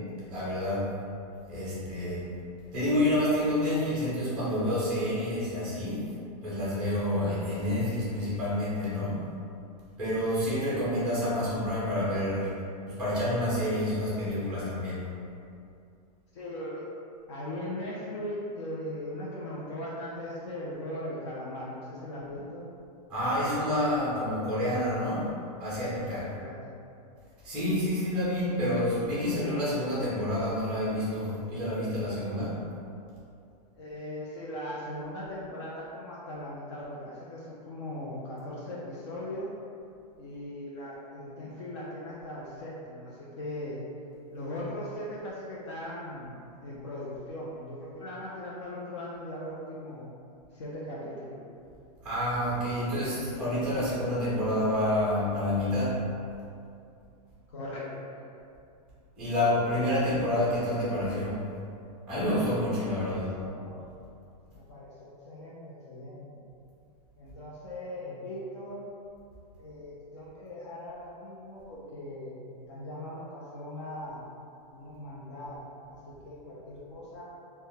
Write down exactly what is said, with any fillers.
la verdad. Este, te digo, yo no más tengo Netflix, entonces cuando veo series y así, pues las veo en, en Netflix principalmente, ¿no? Pero sí recomiendas Amazon Prime para ver, pues para echar unas series y unas películas también. Sí, ahí en Netflix, eh, una que me gustó bastante es el juego del calamar, no sé si la has visto. Ah, es una como coreana, ¿no? Asiática. Correcto. Sí, sí, sí la vi, pero vi que salió la segunda temporada, no la he visto. ¿Tú ya la viste la segunda? Eh, sí, la segunda temporada está como hasta la mitad, lo que pasa es que son como catorce episodios y la, eh, Netflix la tiene hasta el séptimo, así que los otros siete parece que están en producción. Yo creo que la van a tirar para el otro año ya los últimos siete capítulos. Ah, ok, entonces ahorita la segunda temporada va a la mitad. Correcto. ¿Y la primera temporada qué tal te pareció? A mí me gustó Me mucho, la verdad. pareció, me pareció excelente, excelente. Entonces, Víctor, eh, te tengo que dejar ahora mismo porque me están llamando para hacer una, unos mandados. Así que cualquier cosa,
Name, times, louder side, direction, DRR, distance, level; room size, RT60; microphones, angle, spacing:
voice 1, 0.3-0.9 1.5-2.3 2.7-6.1 6.4-9.2 10.0-12.5 12.9-15.0 23.1-25.3 25.6-26.3 27.4-32.6 52.0-56.0 59.2-61.4 62.1-63.3, left 1 dB, 5° right, -9 dB, 0.5 m, -28 dB
voice 2, 16.3-16.9 17.3-22.6 26.3-26.5 33.7-39.5 40.2-43.8 44.3-46.4 46.6-50.1 50.5-51.4 57.5-58.3 63.1-63.9 64.5-66.4 67.2-68.8 69.6-74.2 74.7-77.2, left 1 dB, 45° left, -6 dB, 0.5 m, -39 dB
3.5 x 2.1 x 2.7 m, 2.5 s
supercardioid pair, 175°, 21 cm